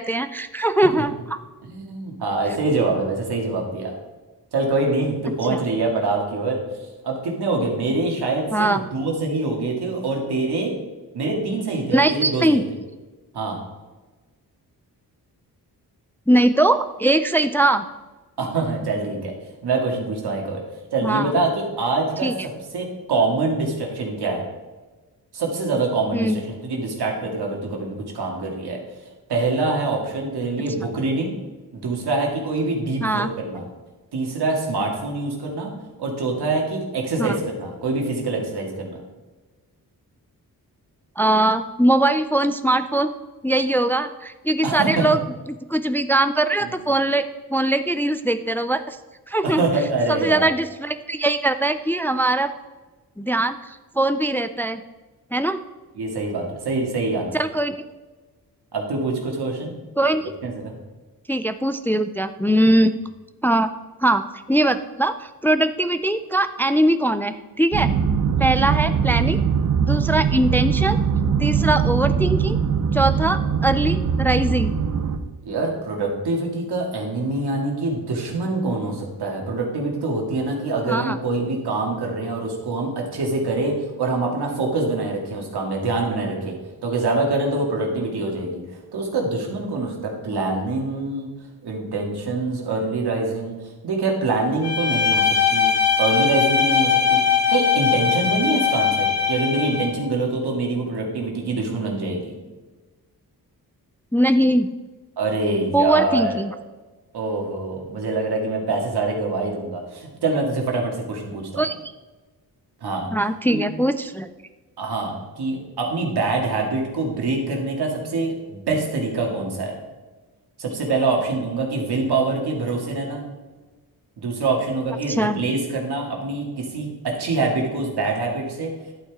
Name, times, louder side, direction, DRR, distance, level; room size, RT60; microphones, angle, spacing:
voice 1, 0.0-1.4 5.5-5.6 8.5-8.8 11.9-12.6 16.3-17.9 21.0-21.3 22.2-22.3 26.1-26.4 33.0-33.3 37.2-37.4 41.2-43.1 43.4-45.2 45.7-47.3 47.5-49.0 49.3-49.6 50.1-52.5 53.2-54.8 55.3-55.6 57.3-57.8 60.0-60.3 61.3-62.9 63.4-63.7 64.0-64.2 64.5-67.9 68.4-69.4 69.8-71.0 71.4-72.6 72.9-74.7 80.9-81.2 104.1-104.7 105.7-106.5 111.6-111.7 113.1-114.3 125.1-125.4, right 1 dB, 5° left, 10 dB, 0.3 m, -21 dB
voice 2, 1.6-3.9 4.5-6.6 7.0-10.7 11.1-12.6 13.3-13.6 18.4-19.3 19.6-20.6 20.9-24.4 25.3-28.8 29.3-31.3 31.7-33.6 34.1-35.7 36.0-39.0 44.6-45.1 46.6-46.7 49.4-50.5 56.0-57.4 58.7-59.7 60.2-60.8 68.4-68.7 75.5-91.3 91.6-95.7 96.0-97.2 97.5-102.4 105.2-106.4 107.1-111.7 112.8-113.1 113.5-113.7 114.8-119.7 120.6-123.2 124.2-128.7, right 3 dB, 90° right, 0 dB, 2.2 m, -25 dB
sound 1, 67.7-75.2, right 7 dB, 50° right, 0.8 m, -21 dB
Bowed string instrument, 94.6-100.0, left 6 dB, 75° left, 2.5 m, -20 dB
11.5 x 8.4 x 3.6 m, 1.2 s
wide cardioid pair, 120°, 38 cm